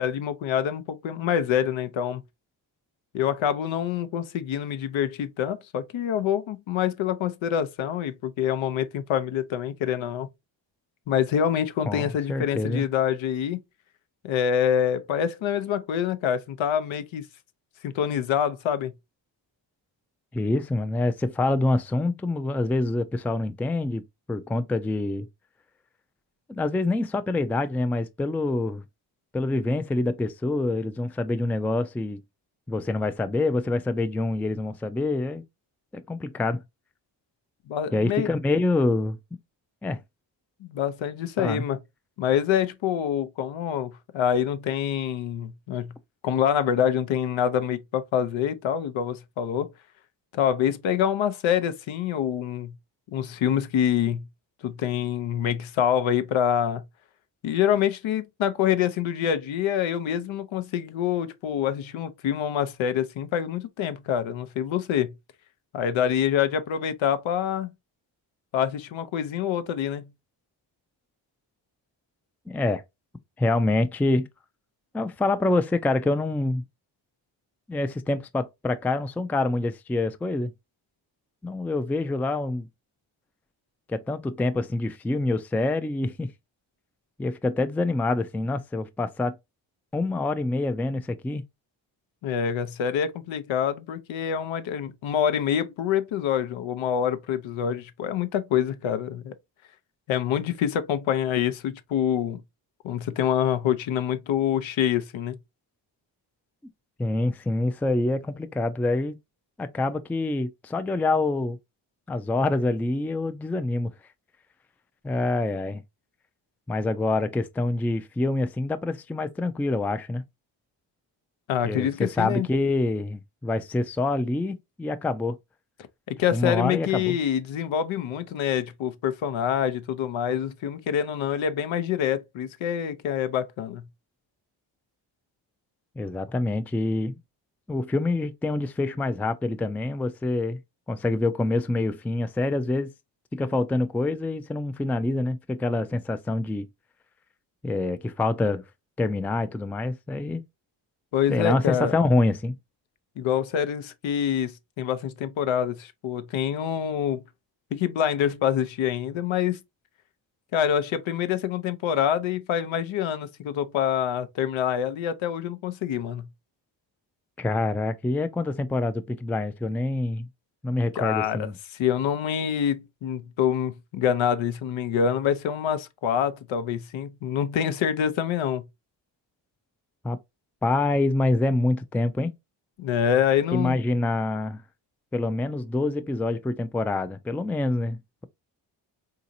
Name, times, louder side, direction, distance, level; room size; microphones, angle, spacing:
voice 1, 0.0-2.2 3.1-10.3 11.1-13.6 14.2-17.2 17.8-18.9 37.7-38.3 40.6-41.8 42.2-45.9 46.2-49.7 50.3-52.7 53.1-54.2 54.6-56.8 57.4-65.1 65.7-67.7 68.5-70.1 92.2-99.3 100.1-102.4 102.8-105.4 121.5-122.5 126.1-133.8 151.1-151.9 153.2-157.2 157.7-159.6 160.5-166.3 171.0-178.6 182.8-183.8, left 9 dB, 80° left, 0.7 m, -26 dB
voice 2, 11.9-12.9 20.3-24.0 24.3-25.3 26.5-28.8 29.3-32.2 32.7-35.4 35.9-36.6 37.9-39.2 39.8-40.0 41.4-41.6 72.5-72.8 73.4-74.3 74.9-76.6 77.7-80.5 81.4-82.7 83.9-86.3 87.2-89.3 89.9-91.4 107.0-109.2 109.6-111.6 112.1-113.9 115.0-115.8 116.7-120.2 121.6-125.4 126.3-127.2 136.0-137.2 137.7-140.6 140.9-142.9 143.3-146.7 147.6-148.6 149.0-150.4 151.3-152.5 167.4-170.3 170.6-171.5 180.0-180.2 180.6-182.3 183.5-184.6 185.1-188.2, left 2 dB, 5° left, 0.3 m, -26 dB
3.8 x 2.8 x 2.5 m
cardioid pair, 55°, 46 cm